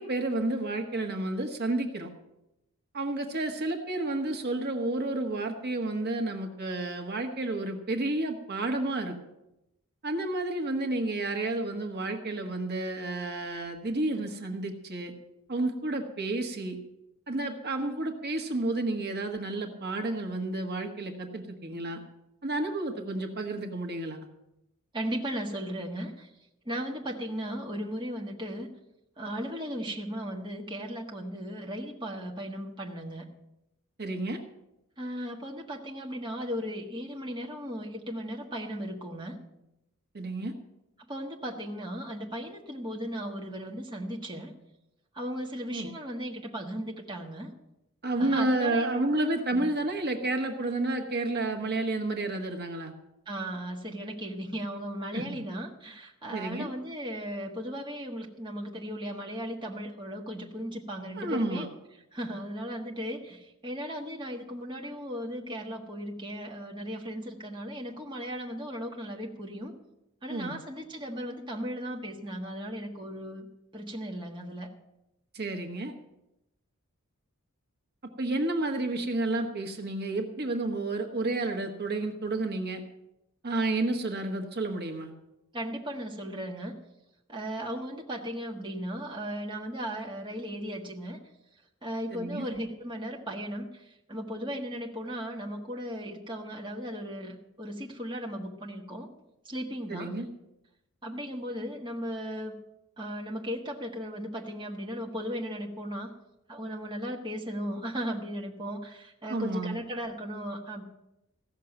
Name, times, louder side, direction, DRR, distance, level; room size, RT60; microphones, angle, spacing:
voice 1, 0.0-2.1 2.9-9.2 10.0-15.1 15.5-16.8 17.3-22.0 22.4-24.3 34.0-34.4 40.1-40.5 45.7-45.9 48.0-52.9 55.1-55.4 56.3-56.7 61.1-61.7 70.3-70.5 75.3-75.9 78.2-82.8 83.4-85.1 92.1-92.5 99.9-100.3 109.3-109.7, right 2 dB, 45° right, 4 dB, 1.5 m, -31 dB
voice 2, 24.9-26.3 26.6-28.7 29.2-33.3 35.0-39.4 41.1-44.5 45.1-47.5 48.2-49.1 49.5-49.7 53.2-61.7 62.1-69.7 70.2-73.5 73.7-74.7 85.5-86.8 87.3-91.2 91.8-99.1 99.4-100.1 101.0-102.5 103.0-106.1 106.5-110.8, equal, 20° right, 0 dB, 1.5 m, -36 dB
15.5 x 6.7 x 8.8 m, 0.88 s
head